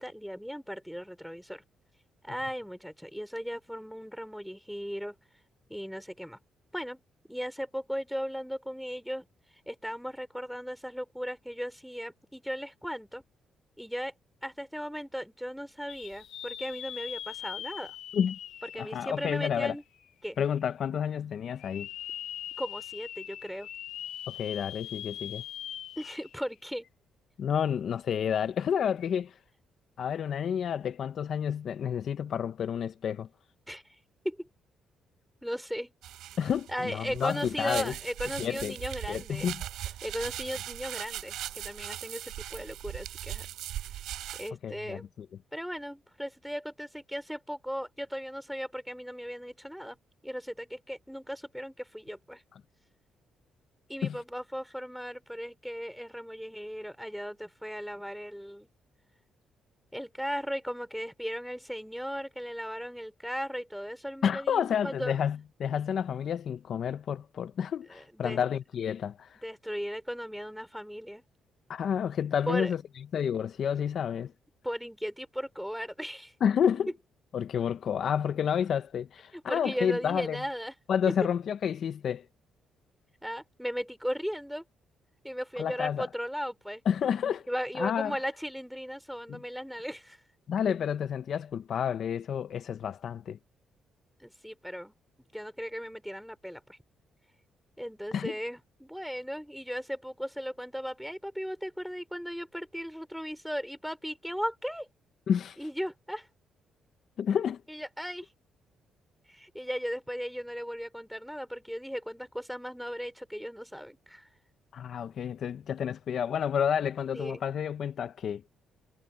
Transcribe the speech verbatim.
motocicleta le habían partido el retrovisor. Ay, muchacho, y eso ya formó un remollejero y no sé qué más. Bueno, y hace poco yo hablando con ellos, estábamos recordando esas locuras que yo hacía y yo les cuento, y yo hasta este momento yo no sabía porque a mí no me había pasado nada. Porque a mí Ajá, siempre okay, me metían... Vera, vera. ¿Qué? Pregunta, ¿cuántos años tenías ahí? Como siete, yo creo. Ok, dale, sigue, sigue. ¿Por qué? No, no sé, dale. O sea, dije, a ver, una niña, ¿de cuántos años necesito para romper un espejo? No sé. Ay, no, he, no, conocido, he conocido siete, niños grandes. Siete. He conocido niños grandes que también hacen ese tipo de locuras, así que... Este, okay, sí. Pero bueno, resulta y acontece que hace poco yo todavía no sabía por qué a mí no me habían hecho nada. Y resulta que es que nunca supieron que fui yo, pues. Y mi papá fue a formar, pero es que es remollejero, allá donde fue a lavar el, el carro y como que despidieron al señor, que le lavaron el carro y todo eso. El o sea, cuando... dejas, dejaste una familia sin comer por, por, por andar de inquieta. Destruir la economía de una familia. Ah, que tal vez ese señor se divorció, sí sabes. Por inquieto y por cobarde. ¿Por qué por cobarde? Ah, porque no avisaste. Porque ah, okay, yo no dale. dije nada. Cuando se rompió, ¿qué hiciste? Ah, me metí corriendo y me fui a, a llorar por otro lado, pues. Iba, iba ah. como a la chilindrina sobándome las nalgas. Dale, pero te sentías culpable, eso, eso es bastante. Sí, pero yo no quería que me metieran la pela, pues. Entonces, bueno, y yo hace poco se lo cuento a papi. Ay, papi, ¿vos te acuerdas de cuando yo perdí el retrovisor? Y papi, ¿qué vos qué? Y yo, ah. Y yo, ay. Y ya yo después de ahí yo no le volví a contar nada porque yo dije cuántas cosas más no habré hecho que ellos no saben. Ah, ok, entonces ya tenés cuidado. Bueno, pero dale, cuando sí. tu papá se dio cuenta que...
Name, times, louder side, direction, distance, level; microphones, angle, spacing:
voice 1, 0.0-1.6 2.2-5.1 5.7-6.4 6.7-7.0 7.3-9.3 9.7-13.2 13.8-14.1 14.4-18.0 18.6-19.8 20.2-20.4 22.6-23.7 26.0-26.9 33.7-33.8 34.2-34.5 35.4-35.9 36.7-39.5 40.0-43.5 44.4-45.1 45.5-50.0 50.2-52.4 53.9-58.7 59.9-65.2 67.9-68.4 69.4-71.2 72.5-72.7 74.6-76.3 79.3-80.7 83.2-84.6 85.2-86.8 87.5-90.2 94.2-95.0 95.3-96.8 97.8-104.9 105.6-106.3 107.7-108.3 109.3-114.3 117.1-117.4, equal, ahead, 5.3 m, -37 dB
sound 1, 15.9-19.8 20.4-20.5 21.5-26.5 26.8-26.9 28.9-29.1, left 11 dB, 75° left, 1.3 m, -41 dB
voice 2, 18.8-19.7 20.4-21.9 24.3-25.4 27.4-29.4 30.0-33.3 36.4-37.9 38.4-38.7 39.1-39.9 44.6-45.3 54.0-54.2 64.2-69.4 71.7-74.3 76.4-76.9 77.3-80.4 80.9-82.2 85.6-86.1 86.8-87.5 87.7-88.2 89.3-89.4 90.5-93.4 98.1-98.3 105.3-105.6 107.2-107.6 114.7-118.4, left 8 dB, 60° left, 0.8 m, -30 dB
sound 2, 36.0-44.5, right 13 dB, 85° right, 4.5 m, -40 dB
cardioid pair, 90°, 0 cm